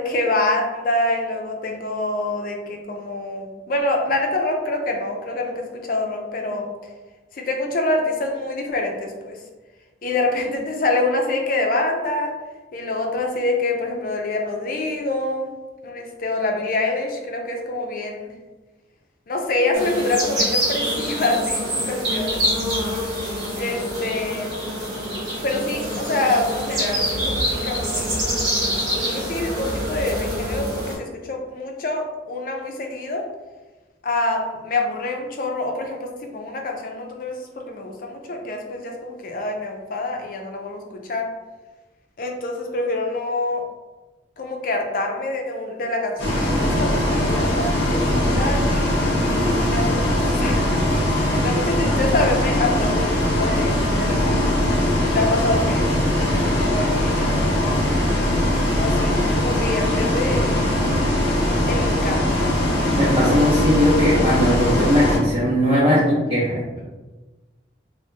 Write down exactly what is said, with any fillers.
¿Qué banda? Y luego tengo de que como... Bueno, la neta rock creo que no, creo que nunca he escuchado rock, pero sí tengo un chorro de artistas muy diferentes, pues. Y de repente te sale una así de que de banda, y luego otra así de que, por ejemplo, de Olivia Rodrigo, este, o la Billie Eilish, creo que es como bien... No sé, ella suele durar como bien expresiva, así, sus canciones. Este... Pero sí, o sea, en general, música muy... Sí, de todo tipo de, de géneros, porque se escucho mucho, una muy seguido. Uh, me aburre un chorro, o por ejemplo, si pongo una canción un montón de veces porque me gusta mucho, ya después ya es como que, ay, me enfada y ya no la vuelvo a escuchar. Entonces prefiero no, como que hartarme de, de, de la canción. La música me encanta. Me pasa un sitio que cuando escucho una canción nueva y que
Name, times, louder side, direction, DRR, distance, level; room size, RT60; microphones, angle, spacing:
voice 1, 0.0-6.6 7.3-9.4 10.0-12.3 12.7-15.5 15.8-18.3 19.3-22.4 23.6-24.5 25.4-28.6 29.1-33.2 34.0-41.3 42.2-43.6 44.4-49.0 49.7-50.7 51.4-55.8 56.2-57.8 58.8-60.5 61.7-62.7, left 2 dB, 50° left, 2 dB, 0.4 m, -26 dB
sound 1, 19.7-31.0, equal, 80° right, 1.4 m, -25 dB
Bus, 46.2-65.2, left 1 dB, 90° left, 0.8 m, -21 dB
voice 2, 63.0-66.8, left 1 dB, 30° right, -9 dB, 0.6 m, -19 dB
3.2 x 2.1 x 2.7 m, 1.2 s
head